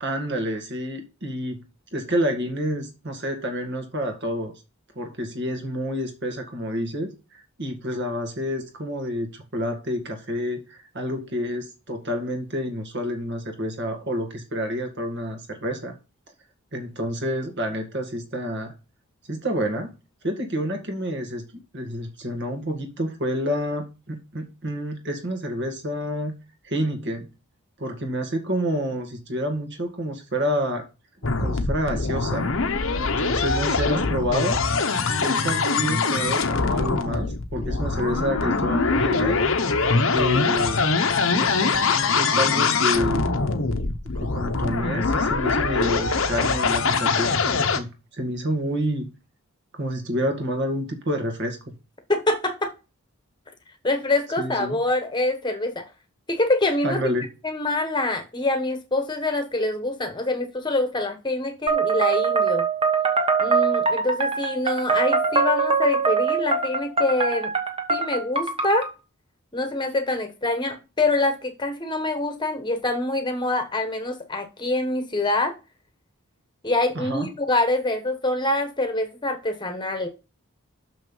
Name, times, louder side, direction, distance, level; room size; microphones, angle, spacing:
voice 1, 0.0-1.6 1.9-4.5 5.0-15.9 16.7-18.7 19.3-19.9 20.2-21.4 21.7-26.4 26.6-27.3 27.8-30.9 31.4-32.5 33.0-34.6 35.2-39.4 40.1-40.8 41.3-41.8 42.1-43.3 44.1-47.9 48.2-49.1 49.7-51.7 54.4-54.8 56.8-57.3 77.0-77.3, equal, 50° right, 2.0 m, -28 dB
sound 1, 31.2-47.8, left 4 dB, 60° left, 0.9 m, -23 dB
voice 2, 52.1-52.7 53.8-55.8 56.3-57.0 57.4-62.6 63.4-67.5 67.9-68.9 69.5-75.5 76.6-80.1, left 2 dB, 20° left, 1.2 m, -25 dB
sound 2, 61.7-68.9, right 5 dB, 25° right, 1.2 m, -23 dB
6.4 x 6.1 x 5.5 m
head